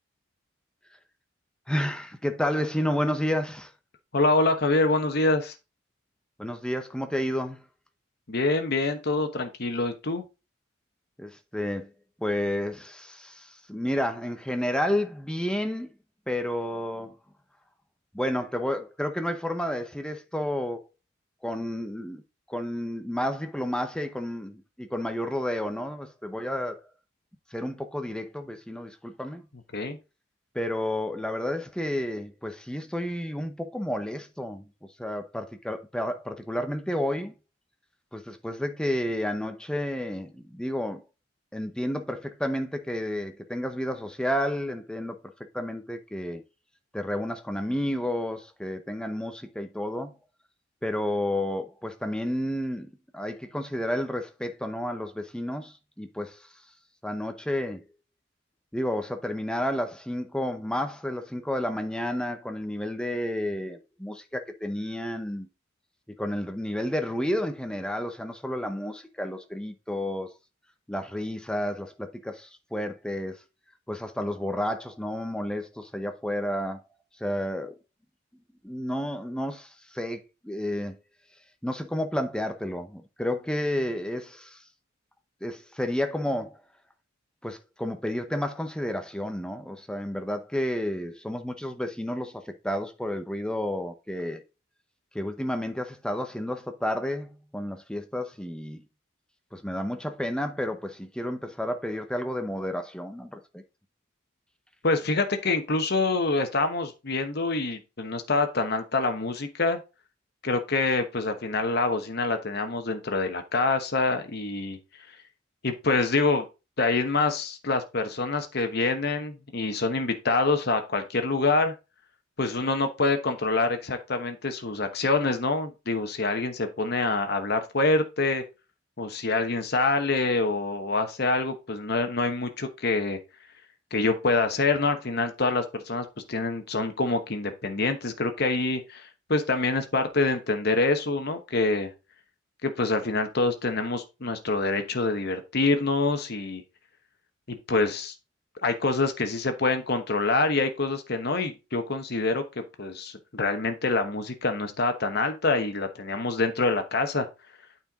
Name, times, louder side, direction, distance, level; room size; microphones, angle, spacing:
voice 1, 1.7-3.7 6.4-7.6 11.2-11.9 12.2-15.9 16.3-17.1 18.1-20.8 21.4-22.2 22.5-26.8 27.5-29.4 30.5-34.6 35.0-37.3 38.1-41.0 41.5-45.2 45.5-46.4 46.9-50.1 50.8-56.5 57.0-57.8 58.7-65.5 66.1-70.3 70.9-73.4 73.9-76.8 77.2-77.7 78.6-81.0 81.6-84.6 85.4-86.6 87.4-94.4 95.1-98.8 99.5-103.6, left 1 dB, 5° left, 0.8 m, -31 dB
voice 2, 4.1-5.5 8.3-10.2 29.7-30.0 104.8-109.8 110.4-114.8 115.6-116.5 116.8-121.7 122.4-128.4 129.0-133.2 133.9-141.9 142.6-146.6 147.5-148.1 148.6-157.3, left 3 dB, 55° left, 1.1 m, -26 dB
8.8 x 4.5 x 3.7 m
head